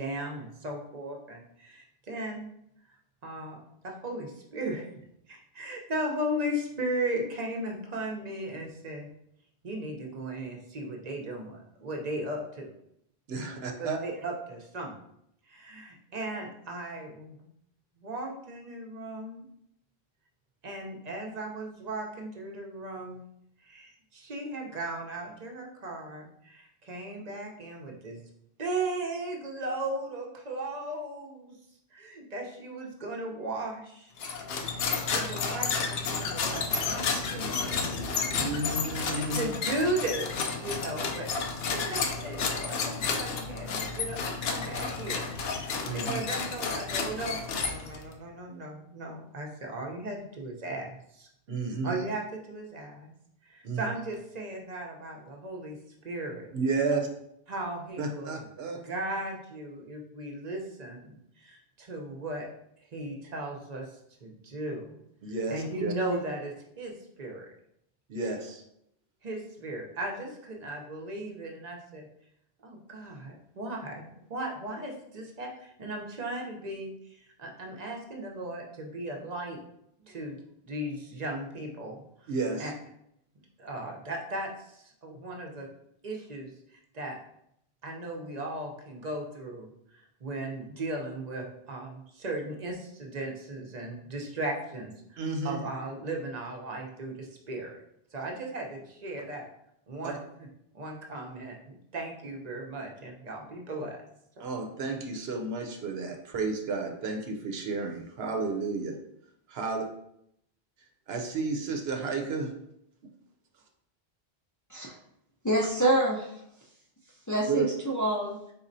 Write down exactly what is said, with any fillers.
down and so forth. And then uh, the Holy Spirit, the Holy Spirit came upon me and said, you need to go in and see what they doing, what they up to. Because they up to something. And I walked in the room, and as I was walking through the room, she had gone out to her car, came back in with this big load of clothes that she was going to wash. To do this, you know, but no, no, no, no. I said, all you have to do is ask. Mm-hmm. All you have to do is ask. Mm-hmm. So I'm just saying that about the Holy Spirit. Yes. How He will guide you if we listen to what He tells us to do. Yes. And you yes. know that it's His Spirit. Yes. His Spirit. I just could not believe it. And I said, oh God, why? Why Why is this happening? And I'm trying to be, I'm asking the Lord to be a light to these young people. Yes. And uh, that that's one of the issues that I know we all can go through when dealing with um, certain incidences and distractions mm-hmm. of our living our life through the Spirit. So I just had to share that one one comment. Thank you very much, and y'all be blessed. Oh, thank you so much for that. Praise God. Thank you for sharing. Hallelujah. Hallelujah. I see Sister Heike. Yes, sir. Blessings to all.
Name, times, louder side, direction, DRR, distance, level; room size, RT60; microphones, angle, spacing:
voice 1, 0.0-2.5 3.2-3.6 3.8-4.9 5.3-9.1 9.6-12.7 13.8-14.9 15.5-17.4 18.0-19.5 20.6-23.3 23.6-28.2 28.6-31.6 31.9-34.1 34.5-38.0 39.3-41.3 41.7-51.3 51.8-53.1 53.5-55.8 56.0-56.5 57.5-58.5 58.8-62.5 62.9-65.0 65.5-67.5 69.2-72.1 72.6-79.6 80.0-80.4 80.6-82.0 82.6-82.7 83.6-85.7 86.0-86.5 86.9-87.2 87.8-89.7 90.2-97.8 98.1-99.5 99.9-100.1 100.7-104.0, right 1 dB, 45° right, 0 dB, 0.8 m, -36 dB
voice 2, 13.3-14.0 37.8-37.9 38.3-39.5 45.8-46.2 51.5-51.9 53.6-53.9 56.5-57.1 58.0-58.8 65.2-65.9 68.1-68.6 82.3-82.7 95.2-95.6 100.0-100.1 104.4-109.0 109.5-109.9 111.1-112.5 117.5-117.7, right 3 dB, 80° right, 4 dB, 0.9 m, -32 dB
sound 1, 34.2-48.1, left 5 dB, 75° left, 0.8 m, -31 dB
voice 3, 115.4-116.3 117.3-118.4, right 1 dB, 25° left, -5 dB, 0.5 m, -26 dB
4.2 x 4.2 x 2.6 m, 0.75 s
omnidirectional pair, 1.0 m